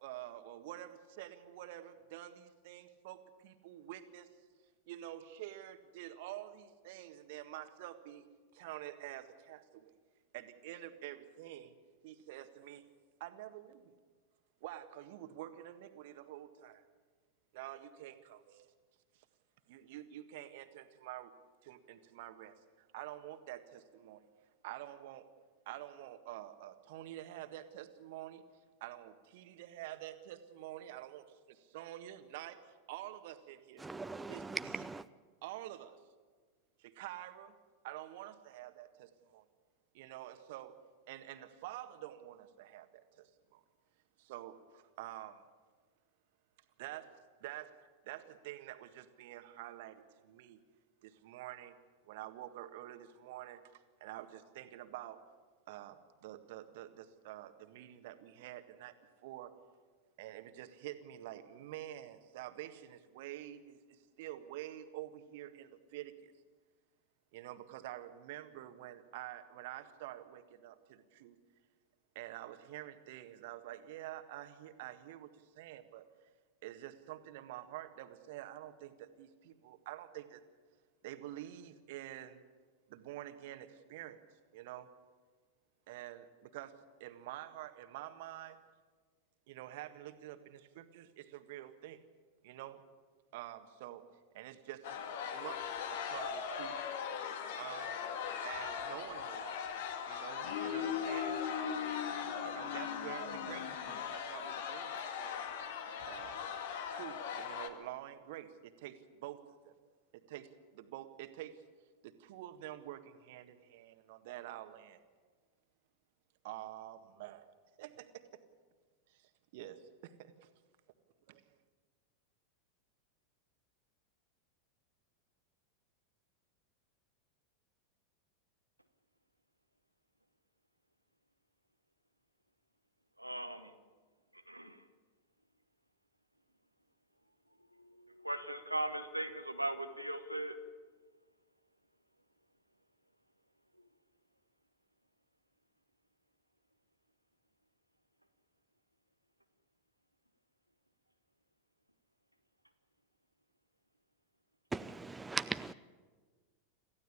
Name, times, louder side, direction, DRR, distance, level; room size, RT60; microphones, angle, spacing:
voice 1, 0.0-4.3 4.9-8.2 8.5-9.9 10.3-11.7 12.0-12.8 13.2-13.9 14.6-16.8 17.5-18.7 19.7-21.3 21.6-24.3 24.6-25.2 25.6-28.4 28.8-33.9 34.3-34.4 35.4-36.0 36.8-37.5 37.8-39.4 39.9-40.8 41.1-43.6 44.2-45.4 46.8-47.1 47.4-50.6 51.0-51.7 52.0-55.2 55.7-58.9 59.2-59.5 60.2-66.3 67.3-71.3 72.1-76.0 76.6-80.4 81.0-82.4 82.9-84.2 84.5-84.9 85.9-86.7 87.0-88.6 89.5-92.0 92.4-92.8 93.3-94.0 94.3-95.0 95.3-95.6 95.9-96.8 97.6-98.1 98.4-99.6 100.0-101.7 102.4-105.4 106.0-106.4 106.9-109.7 110.3-111.6 112.0-115.0 116.4-117.5 117.8-118.4 119.1-119.8 120.0-120.3, right 14 dB, 50° right, 9 dB, 1.7 m, -48 dB
voice 2, 33.8-35.1 154.7-155.7, right 3 dB, 10° right, 12 dB, 0.6 m, -39 dB
sound 1, 94.8-107.7, left 7 dB, 55° left, 2.0 m, -39 dB
voice 3, 133.2-133.7 134.5-134.8 137.8-140.6, right 1 dB, 90° right, 8 dB, 1.2 m, -38 dB
27.0 x 15.0 x 8.6 m, 1.5 s
figure-of-eight pair, 90°, 0 cm